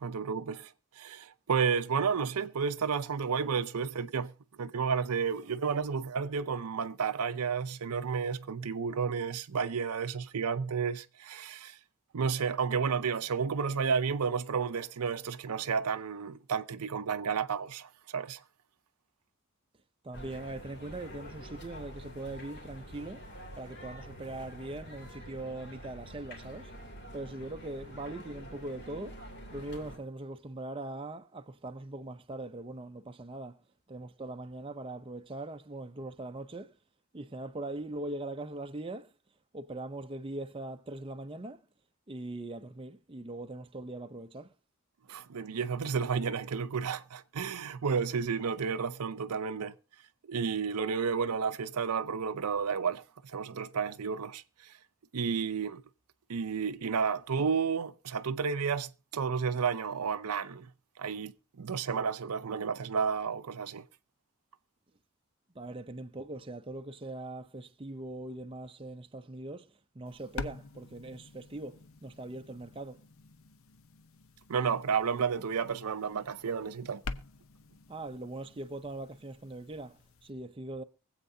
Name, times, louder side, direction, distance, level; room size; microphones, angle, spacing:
voice 1, 0.0-4.3 4.6-11.8 12.1-18.4 45.1-49.7 50.3-54.7 55.1-55.8 56.3-60.7 61.0-63.8 74.5-77.0, right 6 dB, 90° right, 0.6 m, -32 dB
voice 2, 20.0-23.3 23.6-26.7 27.1-29.2 29.5-33.6 33.9-36.7 37.1-39.1 39.5-41.6 42.1-44.5 65.5-73.0 77.9-80.8, right 2 dB, 25° right, 0.6 m, -41 dB
sound 1, 20.1-30.0, equal, 50° left, 2.8 m, -47 dB
sound 2, 70.1-80.3, left 3 dB, 65° left, 0.7 m, -47 dB
24.0 x 8.0 x 2.7 m
head